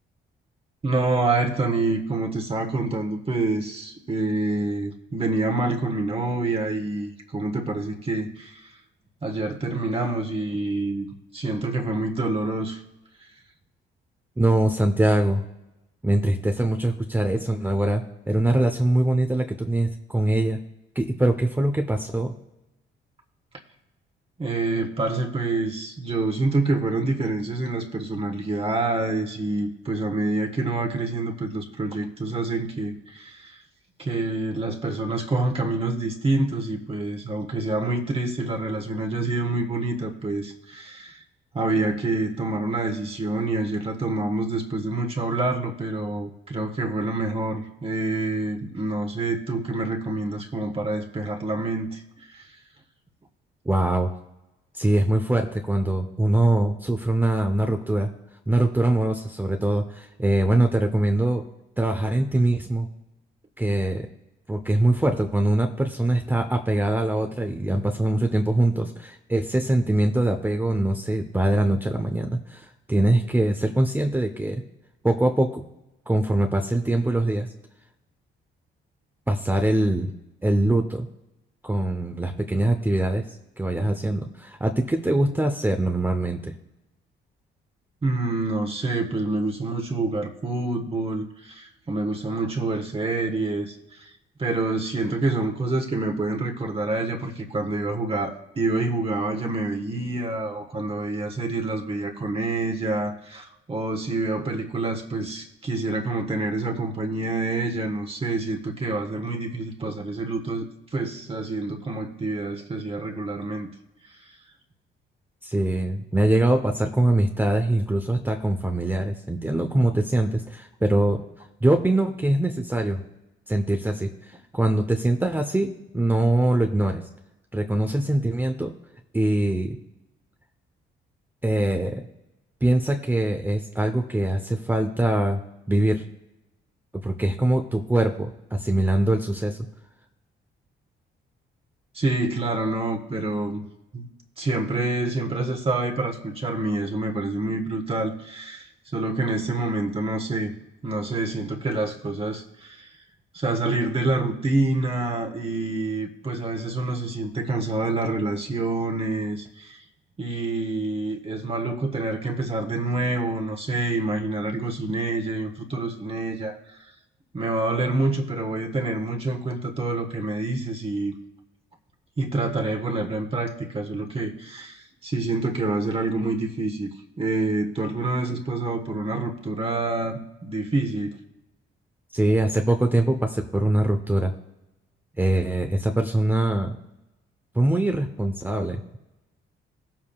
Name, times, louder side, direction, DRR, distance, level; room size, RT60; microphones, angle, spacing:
voice 1, 0.8-8.8 9.2-11.1 11.3-12.8 24.4-33.6 34.0-41.2 41.5-52.0 52.3-52.5 88.0-94.1 94.4-110.7 110.9-113.7 114.2-114.4 141.9-143.6 143.9-144.1 144.4-150.5 150.8-152.9 153.3-159.8 160.2-166.9 167.3-171.1 172.2-176.9 177.2-181.1, right 2 dB, 30° right, 3 dB, 1.3 m, -27 dB
voice 2, 14.4-15.4 16.0-20.6 20.9-22.3 53.6-54.1 54.7-58.1 58.5-61.4 61.8-62.9 63.6-64.1 64.5-74.6 75.0-75.6 76.1-77.5 79.3-80.1 80.4-81.1 81.6-83.2 83.6-86.5 115.4-121.2 121.6-123.0 123.5-127.0 127.5-128.7 129.1-129.8 131.4-132.1 132.6-135.4 135.7-136.0 137.0-139.6 182.1-184.3 185.2-186.8 187.5-188.8, right 1 dB, 10° right, 4 dB, 0.8 m, -23 dB
17.0 x 7.4 x 2.4 m, 0.96 s
cardioid pair, 90°, 20 cm